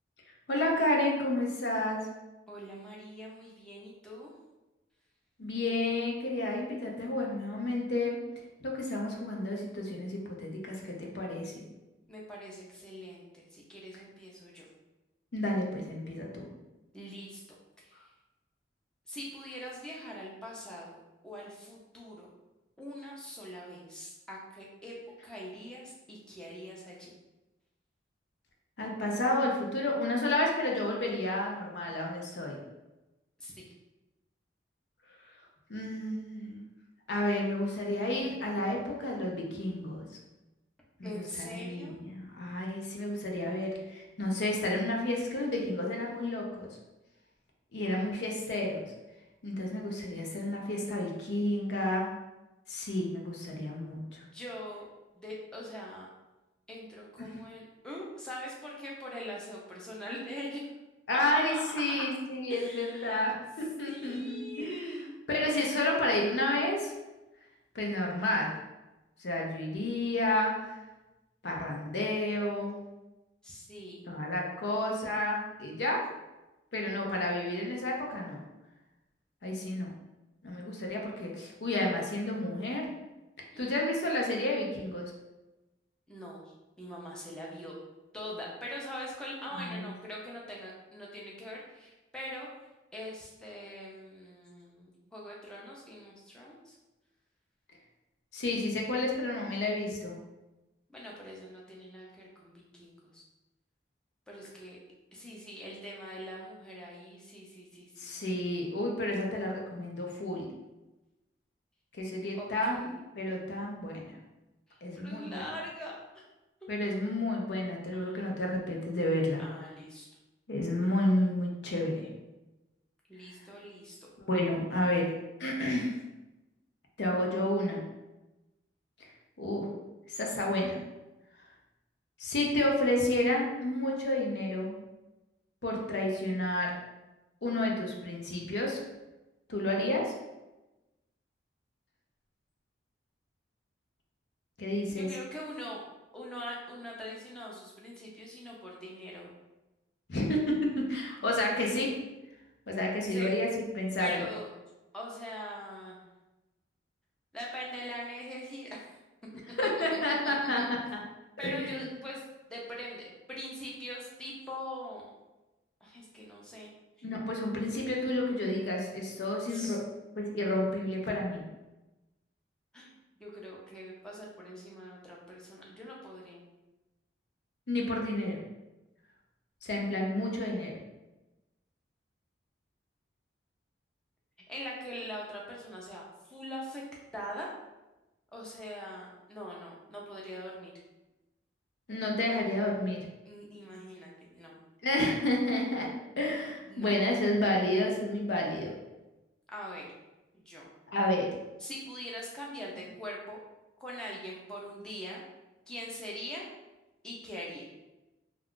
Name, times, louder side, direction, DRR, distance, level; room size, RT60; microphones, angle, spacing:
voice 1, 0.5-2.0 5.4-8.2 8.6-11.6 15.3-16.5 28.8-32.6 35.7-36.6 37.1-40.0 41.0-46.7 47.7-48.9 49.4-52.1 52.7-54.2 61.1-64.7 65.3-66.9 67.7-68.5 69.2-70.7 71.4-72.8 74.1-76.0 76.7-78.4 79.4-79.9 80.4-82.9 83.6-85.1 89.5-89.9 98.3-100.2 108.0-110.5 111.9-112.9 113.1-114.1 114.8-115.4 116.7-119.5 120.5-122.1 124.2-125.1 125.4-125.9 127.0-127.8 129.4-129.7 130.1-130.8 132.2-134.7 135.6-136.8 137.4-138.8 139.5-140.1 144.6-145.1 150.1-151.9 152.7-153.5 153.7-154.3 159.6-161.0 161.4-161.8 167.0-169.8 170.2-171.4 177.7-178.4 179.6-180.7 191.9-193.0 194.8-195.9 196.2-198.7 200.9-201.3, left 1 dB, 75° left, 0 dB, 0.6 m, -31 dB
voice 2, 2.5-4.3 12.1-14.6 16.9-17.4 17.8-18.1 19.1-21.0 21.2-22.3 22.8-24.9 25.2-27.1 33.4-33.6 41.0-42.0 54.2-54.9 55.1-56.1 56.7-60.7 61.1-62.1 62.5-63.3 63.8-65.2 73.4-74.1 83.5-83.9 86.1-86.4 86.8-87.8 88.1-92.5 92.9-96.8 100.9-103.2 104.3-104.8 105.1-108.3 112.3-113.0 114.7-115.9 117.9-118.2 119.4-120.1 123.1-124.0 145.0-145.8 146.1-149.3 153.1-153.3 154.0-154.5 154.9-156.0 157.3-159.0 160.6-160.7 161.4-165.0 165.8-166.7 169.5-169.8 172.7-176.4 184.5-186.8 187.1-187.5 188.3-190.7 193.2-194.6 196.7-197.0 199.5-199.9 200.3-200.7 201.6-203.4 203.8-205.2 205.7-206.5 207.0-207.6, equal, 5° left, -5 dB, 0.5 m, -43 dB
2.3 x 2.3 x 3.6 m, 1.0 s
head